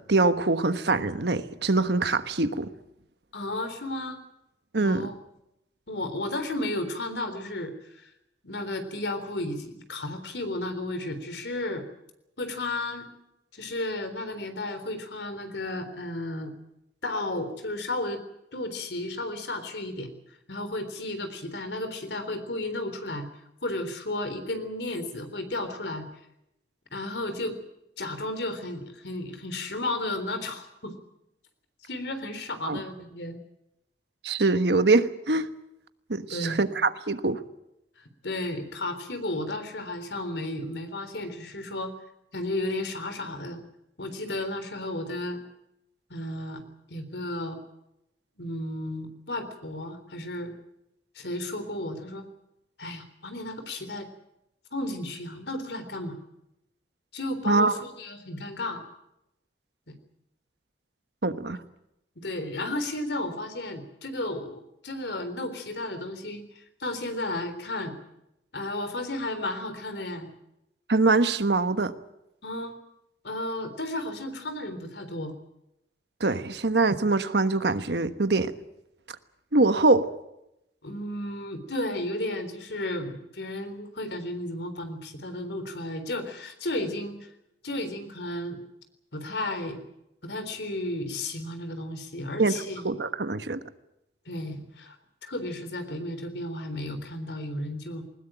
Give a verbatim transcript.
貂裤很反人类，真的很卡屁股。啊，是吗？嗯，哦，我我倒是没有穿到，就是那个低腰裤以及卡到屁股那个位置，只是会穿，就是那个年代会穿那个，嗯、到就是稍微肚脐稍微下去一点，然后会系一个皮带，那个皮带会故意露出来，或者说一根链子会掉出来，然后就假装就很很很时髦的那种，其实很傻的感觉。是有点对。很卡屁股。对，卡屁股我倒是好像没没发现，只是说感觉有点傻傻的。我记得那时候我的，嗯、有个嗯外婆还是谁说过我，她说："哎呀，把你那个皮带放进去呀、露出来干嘛？"就把我啊，说的很尴尬。对。懂了。对，然后现在我发现这个这个露皮带的东西，到现在来看，哎，我发现还蛮好看的耶。还蛮时髦的。嗯，呃，但是好像穿的人不太多。对，现在这么穿就感觉有点落后。嗯，对，有点就是别人会感觉你怎么把你皮带都露出来，就就已经就已经可能不太不太去喜欢这个东西，而变土且土的，可能觉得。对，特别是在北美这边，我还没有看到有人就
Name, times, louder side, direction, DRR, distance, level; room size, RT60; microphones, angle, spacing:
voice 1, 0.1-2.7 4.7-5.1 32.7-32.8 34.2-35.5 36.1-37.4 57.5-57.7 61.2-61.6 70.9-71.9 76.2-78.5 79.5-80.1 92.4-92.5 92.8-93.6, right 3 dB, 70° right, 11 dB, 1.3 m, -23 dB
voice 2, 3.3-4.2 4.8-5.1 5.9-8.1 8.4-11.8 12.4-13.1 13.5-16.5 17.0-18.2 18.5-20.1 20.5-23.3 23.6-26.1 26.9-27.6 28.0-31.0 31.8-33.4 36.3-36.6 38.0-41.9 42.3-43.6 44.0-45.4 46.1-46.6 46.9-47.6 48.4-50.5 51.2-52.3 52.8-54.1 54.7-56.2 57.1-58.8 59.9-60.0 62.2-67.9 68.5-70.3 72.4-72.8 73.2-75.3 80.8-87.3 87.6-88.6 89.1-89.8 90.2-93.0 94.3-95.0 95.2-98.0, left 1 dB, 70° left, 9 dB, 3.7 m, -33 dB
20.5 x 20.0 x 9.0 m, 0.86 s
head